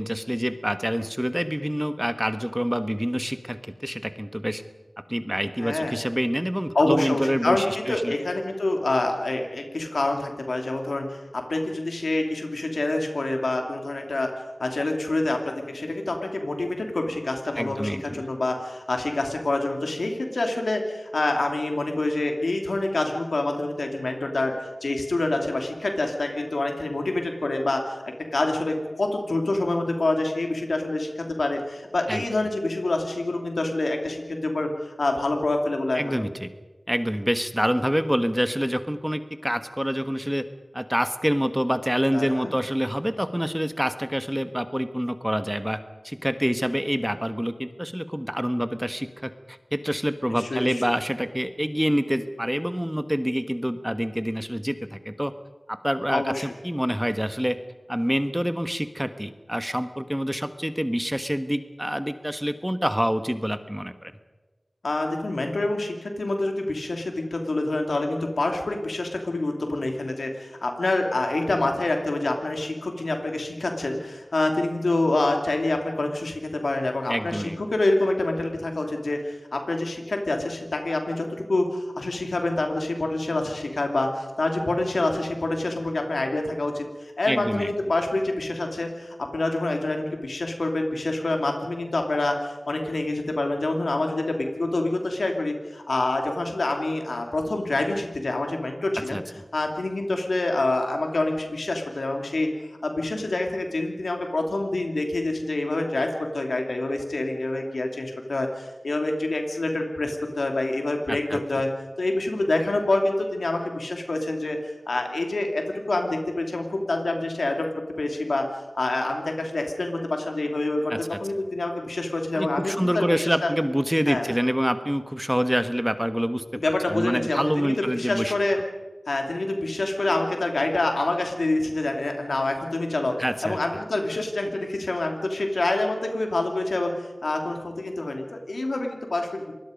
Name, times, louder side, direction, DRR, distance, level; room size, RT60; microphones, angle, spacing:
voice 1, 0.0-4.6 5.1-8.1 17.6-18.2 32.1-32.2 35.9-36.5 36.9-40.5 40.7-55.3 55.7-57.6 57.9-64.1 77.1-77.6 87.3-87.7 99.0-99.2 111.1-111.4 120.9-121.2 122.3-126.4 126.9-128.3 133.2-133.6, equal, 5° right, 10 dB, 1.3 m, -27 dB
voice 2, 5.6-6.0 6.7-14.3 14.6-24.6 24.8-28.0 28.3-36.2 42.1-42.5 50.4-50.8 56.1-56.4 64.8-99.2 99.5-102.5 102.8-111.7 112.0-114.6 114.9-117.7 118.0-118.5 118.7-120.9 121.2-123.5 124.1-124.3 126.6-128.6 129.1-133.1 133.4-139.5, left 2 dB, 85° left, 3 dB, 2.9 m, -26 dB
25.5 x 20.0 x 5.3 m, 1.2 s
wide cardioid pair, 45°, 0 cm